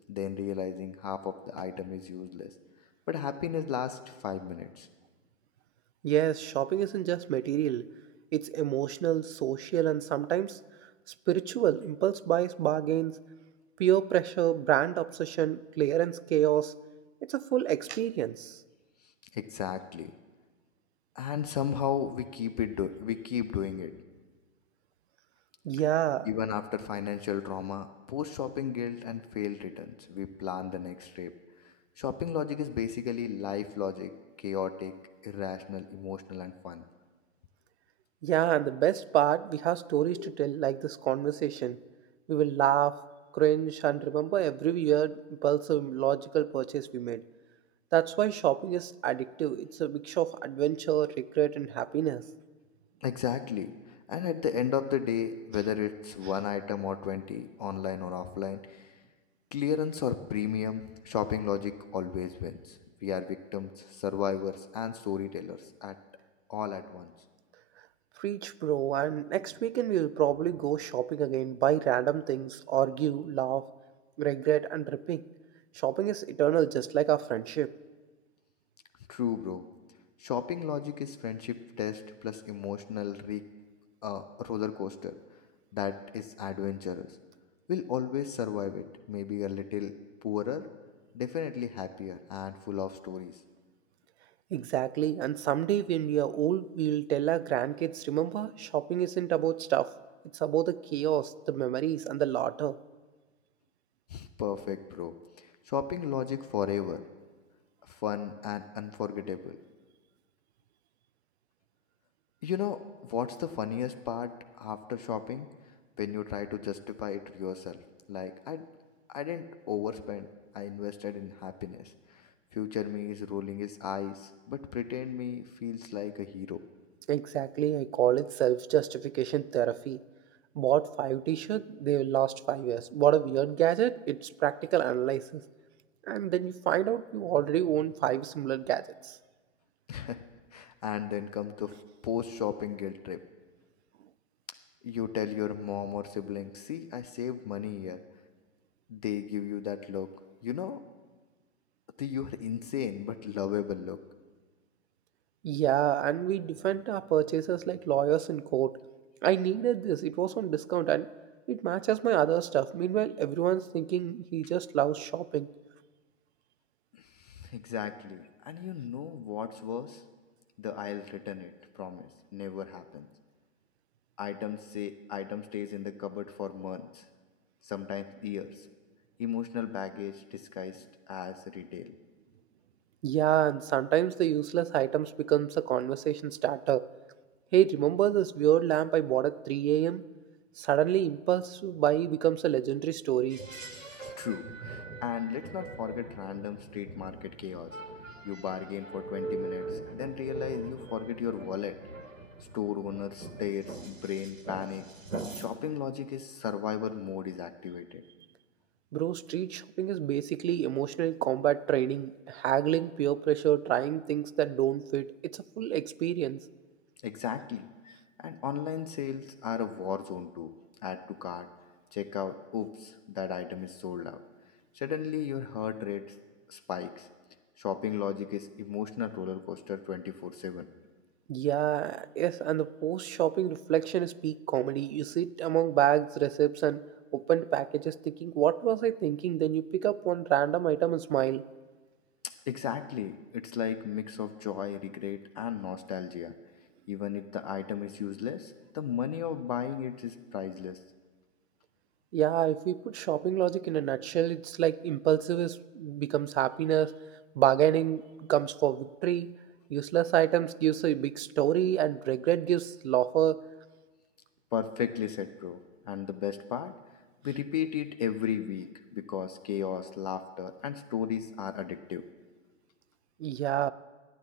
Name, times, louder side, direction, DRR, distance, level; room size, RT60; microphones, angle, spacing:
voice 1, 0.1-2.5 3.1-4.9 19.3-20.1 21.2-23.9 26.2-31.3 31.6-34.9 35.2-36.9 40.1-40.3 53.0-59.0 59.5-66.0 66.5-67.1 79.1-79.6 80.2-83.4 84.0-85.1 85.7-87.2 87.7-89.9 90.2-90.7 91.1-93.4 104.1-107.0 107.9-109.6 112.4-115.5 116.0-117.8 118.1-118.6 119.1-120.3 120.5-126.6 139.9-140.2 140.5-141.8 142.0-143.2 144.8-148.0 148.9-150.1 150.4-150.8 152.0-154.0 166.9-170.0 170.6-173.1 174.2-177.1 177.6-178.7 179.2-182.0 193.7-197.8 198.2-201.8 202.5-204.9 205.3-208.0 217.0-220.5 220.8-221.5 221.9-224.2 224.7-226.2 226.5-227.1 227.6-230.7 242.2-246.3 246.9-250.8 264.5-266.7 267.2-272.1, left 9 dB, 35° left, 11 dB, 0.4 m, -34 dB
voice 2, 6.0-7.9 8.3-10.6 11.3-13.2 13.8-16.7 17.3-18.6 25.6-26.3 38.2-41.8 42.3-43.0 43.3-47.2 47.9-52.2 68.2-73.7 74.2-75.2 75.8-77.7 94.5-99.9 100.4-102.8 127.1-130.0 130.6-135.4 136.1-139.2 155.4-158.8 159.2-161.1 161.5-165.5 183.0-186.9 187.5-190.0 190.6-193.4 208.9-216.4 231.3-236.8 237.1-241.4 252.1-256.9 257.4-258.0 258.3-259.3 259.7-263.4 273.2-273.7, right 12 dB, 60° right, 18 dB, 0.5 m, -28 dB
sound 1, 193.3-205.5, right 3 dB, 90° right, 1.6 m, -41 dB
14.0 x 9.3 x 7.2 m, 1.3 s
figure-of-eight pair, 115°, 38 cm